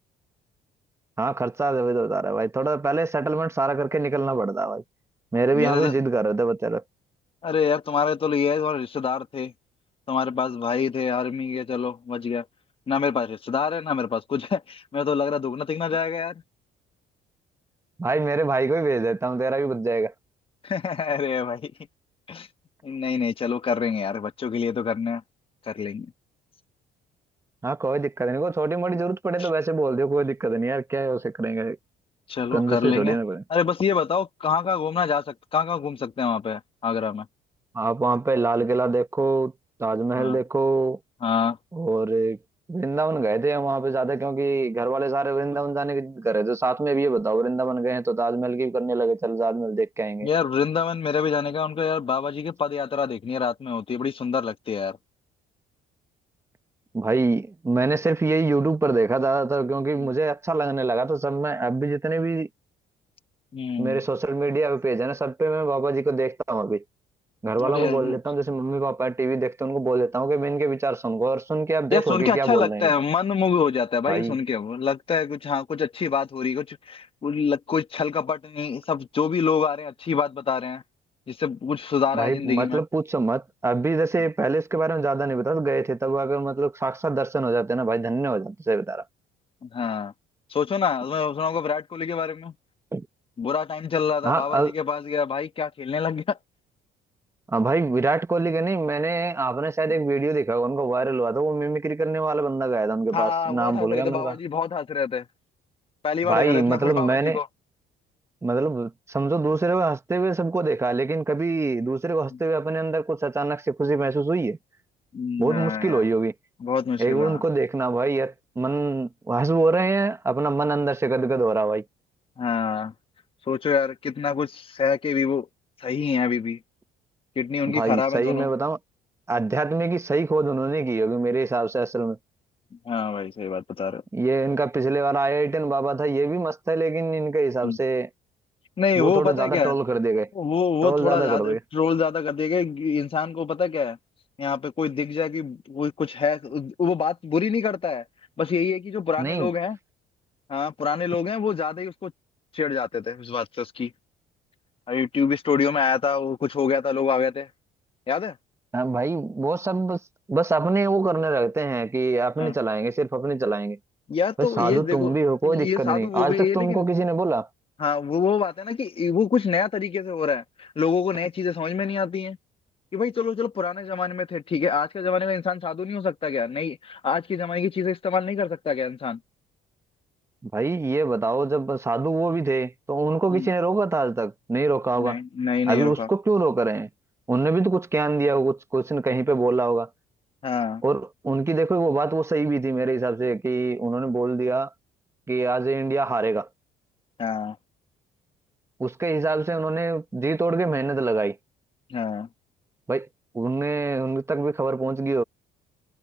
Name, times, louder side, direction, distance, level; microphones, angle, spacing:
voice 1, 1.2-4.8 5.3-6.8 18.0-20.1 27.6-31.8 32.5-33.4 37.7-39.5 39.8-41.0 41.7-42.4 42.7-50.3 56.9-62.5 63.8-66.8 67.4-72.9 74.1-74.4 82.1-89.0 92.9-93.1 94.2-94.7 97.5-104.4 106.2-107.4 108.4-114.6 115.4-116.3 117.0-121.8 127.7-128.8 129.3-132.2 134.1-138.1 139.0-140.3 140.8-141.6 149.2-149.5 158.7-160.0 160.3-163.8 164.4-167.5 180.4-185.2 185.7-186.9 187.3-189.9 190.8-194.7 195.3-196.5 198.8-201.4 202.9-203.1 203.3-205.2, right 3 dB, 15° right, 1.0 m, -24 dB
voice 2, 5.5-5.9 7.4-9.5 10.1-12.4 12.9-16.4 20.6-21.7 22.3-22.5 22.8-25.2 25.7-26.1 29.4-29.5 32.3-33.2 33.5-37.3 40.2-40.4 41.2-41.6 50.2-55.0 60.0-60.1 63.5-64.0 67.6-68.2 71.9-80.8 81.3-82.8 89.6-90.1 90.5-92.5 93.4-96.4 103.1-105.2 106.0-107.5 115.1-116.0 116.6-117.4 122.4-122.9 123.5-125.5 125.8-126.6 127.4-128.5 132.8-134.0 137.6-137.8 138.8-139.7 140.3-144.0 144.4-148.0 148.4-149.8 150.5-152.1 152.5-153.9 154.9-157.5 158.1-158.4 162.4-162.5 164.1-165.1 165.4-166.8 167.8-172.4 172.9-179.2 183.3-183.5 185.0-186.1 190.4-190.8 197.2-197.6 201.9-202.3, left 6 dB, 30° left, 1.2 m, -26 dB
cardioid pair, 110°, 17 cm